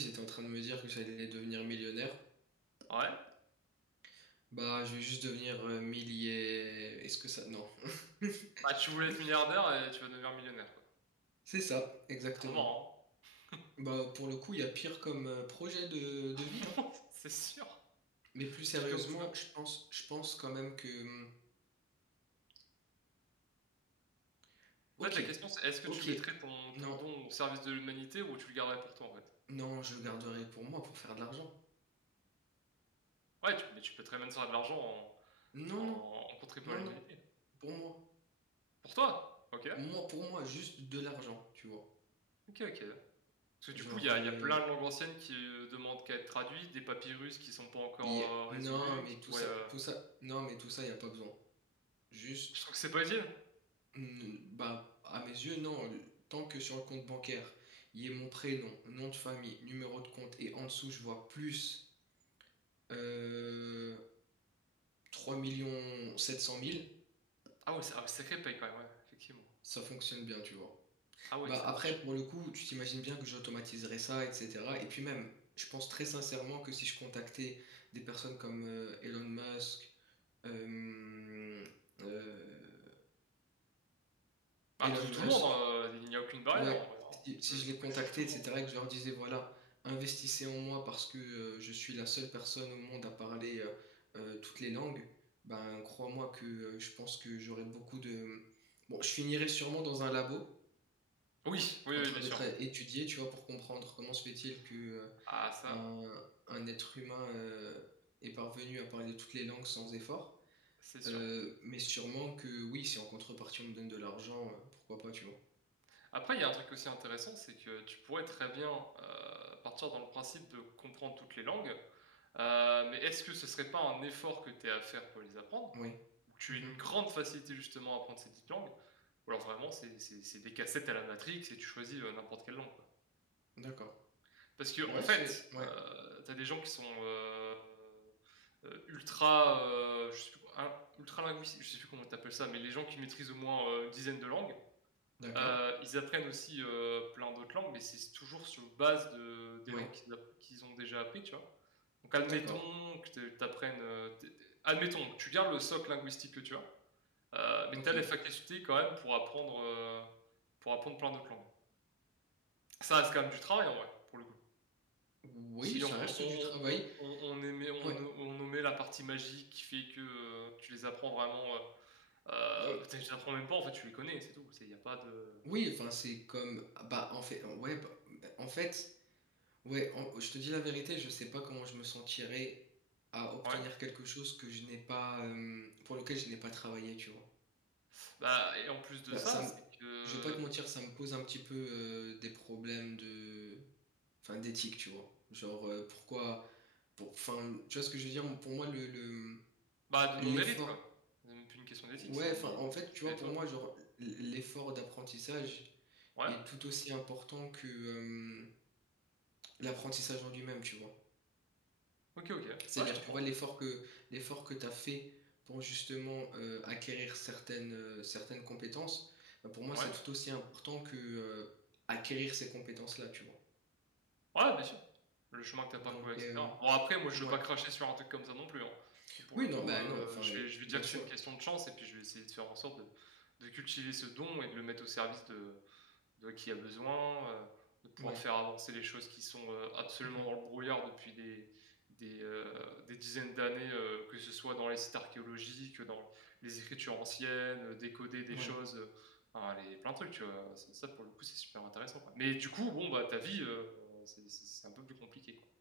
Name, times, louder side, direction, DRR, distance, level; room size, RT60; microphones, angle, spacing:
voice 1, 0.0-2.2 4.0-8.6 9.2-9.3 11.5-11.8 12.1-12.6 13.8-16.7 18.3-21.3 24.6-24.7 25.0-25.3 25.9-26.2 26.7-27.0 29.5-31.5 35.5-36.0 36.6-37.0 37.6-37.9 39.7-41.8 43.7-44.6 48.0-50.0 50.2-51.3 52.1-52.7 53.9-56.0 56.3-61.8 62.9-64.0 65.1-66.8 69.6-70.7 71.2-75.3 75.6-79.8 80.4-81.7 82.0-82.8 84.8-85.4 86.5-86.8 87.2-95.0 95.4-100.4 102.0-106.2 106.5-107.8 108.2-110.3 110.6-110.7 111.0-115.3 125.7-125.9 126.5-126.7 133.6-133.9 134.9-135.7 145.2-145.5 149.7-149.9 152.2-152.5 157.7-158.0 165.2-167.3 167.8-167.9 172.6-172.8 175.4-178.9 179.6-182.5 183.1-187.2 189.1-189.5 190.0-193.7 194.2-195.0 195.3-199.4 200.2-200.7 201.9-203.7 204.0-205.6 205.9-208.5 209.6-210.9 212.7-215.0 215.5-221.5 221.9-223.3 225.8-226.5 227.2-227.4 228.9-231.0 238.0-238.2 240.0-240.3 248.3-248.5, right 3 dB, 55° right, 4 dB, 0.7 m, -43 dB
voice 2, 8.6-10.7 12.4-12.8 13.2-13.5 16.4-16.8 17.2-17.8 18.9-19.3 25.0-26.1 26.4-29.2 33.4-35.1 35.8-37.0 38.8-39.2 39.6-39.8 42.5-43.0 43.6-49.0 49.3-49.8 52.5-53.3 67.7-68.9 69.2-69.4 71.3-71.5 71.9-72.0 84.8-87.1 87.9-88.0 101.4-102.4 105.3-105.8 110.8-111.2 115.9-125.7 126.4-128.7 129.3-132.7 134.3-140.7 141.1-144.5 145.3-150.2 150.4-151.4 152.1-156.6 157.3-160.1 160.6-161.4 162.8-163.9 164.1-164.2 165.6-175.4 183.4-183.6 187.9-189.4 189.8-190.4 199.9-200.8 201.2-202.1 203.1-203.3 206.2-206.3 212.2-213.2 219.7-219.9 224.3-224.8 225.3-228.7 229.3-235.9 236.2-237.5 238.0-241.7 242.0-254.9 255.1-255.2, right 4 dB, 85° right, 6 dB, 0.8 m, -40 dB
12.0 x 5.1 x 2.7 m, 0.66 s
head